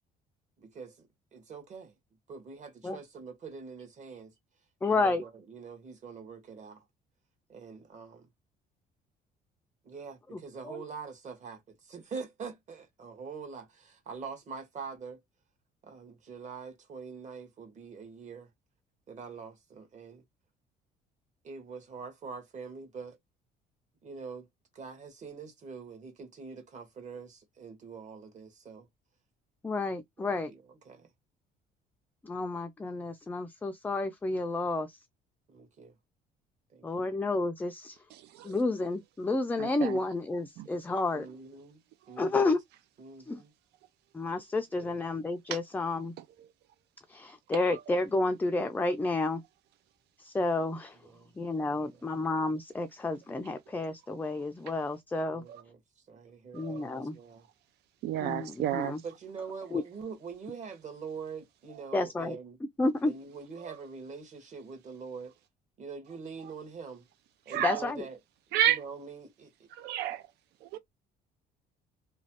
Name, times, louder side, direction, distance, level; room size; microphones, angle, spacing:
voice 1, 0.6-1.0 1.3-1.9 2.3-4.3 4.9-6.8 7.5-8.3 9.8-15.2 15.8-18.5 19.1-20.2 21.4-23.2 24.0-24.5 24.7-28.9 30.2-31.1 35.5-35.9 36.7-37.1 41.1-41.8 42.1-42.6 43.0-43.5 44.7-45.0 51.0-51.3 51.7-52.0 55.3-55.8 56.1-57.5 59.0-62.6 63.0-65.3 65.8-67.0 67.4-68.2 68.6-69.5, right 5 dB, 45° right, 1.3 m, -44 dB
voice 2, 4.8-5.2 10.3-10.4 10.6-10.8 29.6-30.5 32.2-34.9 36.8-38.0 38.4-41.3 42.2-42.6 43.3-43.4 44.1-46.1 47.1-49.4 50.2-51.0 51.4-55.4 56.5-57.2 58.2-59.0 59.7-59.8 61.9-62.4 62.8-63.1 67.6-68.1, left 2 dB, 10° left, 0.3 m, -30 dB
voice 3, 39.6-40.0 56.6-56.8 58.0-58.9 67.5-67.8 68.5-68.8 69.8-70.2 70.7-70.8, right 11 dB, 75° right, 0.4 m, -29 dB
3.1 x 2.2 x 2.8 m
cardioid pair, 110°, 17 cm